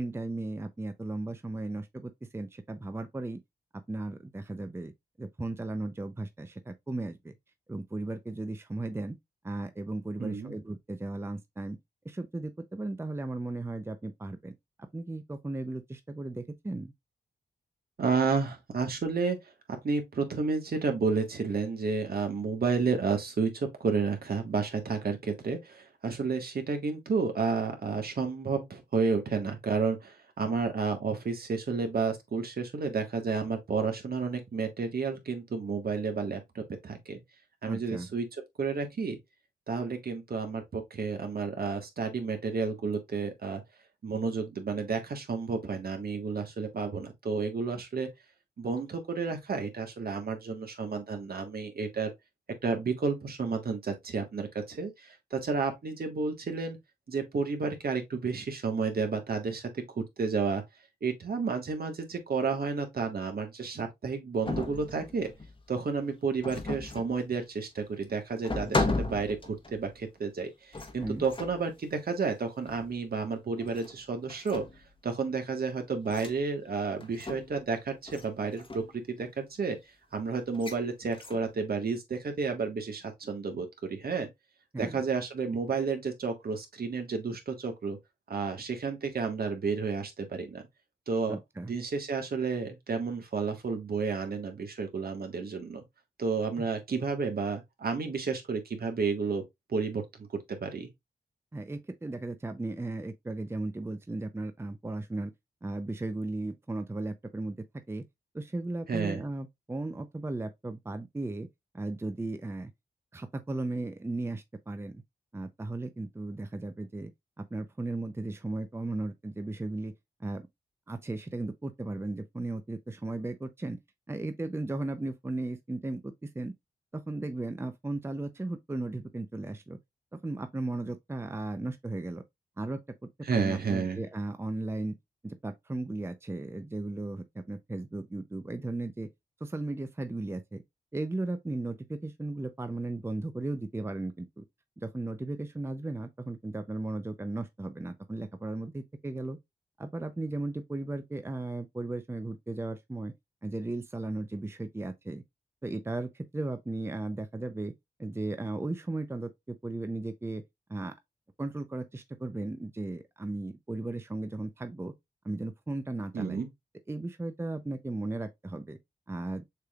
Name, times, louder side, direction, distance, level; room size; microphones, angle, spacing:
voice 1, 0.0-3.4 3.7-4.9 5.2-7.4 7.7-9.2 9.4-11.8 12.0-16.9 37.7-38.1 71.0-71.2 84.7-85.0 91.3-91.7 96.6-96.7 101.5-105.3 105.6-108.0 108.3-111.5 111.7-112.7 113.1-115.0 115.3-117.1 117.4-119.9 120.2-120.5 120.9-123.8 124.1-126.5 126.9-129.8 130.1-132.2 132.6-132.8 133.2-135.0 135.2-139.1 139.4-140.6 140.9-144.4 144.8-149.4 149.8-153.1 153.4-155.2 155.6-157.7 158.0-160.4 160.7-161.0 161.4-164.9 165.2-166.4 166.9-168.8 169.1-169.4, right 2 dB, 15° right, 0.6 m, -36 dB
voice 2, 10.2-10.5 18.0-19.4 19.7-37.2 37.6-38.2 38.6-39.2 39.7-43.6 44.0-48.1 48.6-52.1 52.6-56.8 57.1-60.6 61.0-65.3 65.7-74.6 75.0-79.8 80.1-84.3 84.8-88.0 88.3-90.6 91.1-91.4 91.7-95.8 96.2-99.4 99.7-100.0 100.3-100.9 108.9-109.2 133.2-134.0 166.1-166.5, right 5 dB, 60° right, 1.5 m, -31 dB
sound 1, 64.4-65.6 66.4-67.2 67.9-68.0 68.4-69.9 70.7-71.7 72.7-72.9 73.6-74.0 74.3-74.9 76.0-76.4 77.0-77.7 78.1-78.3 78.5-78.9 80.5-80.8 81.1-81.5, left 2 dB, 30° left, 1.2 m, -35 dB
6.6 x 3.3 x 2.4 m
cardioid pair, 70°, 17 cm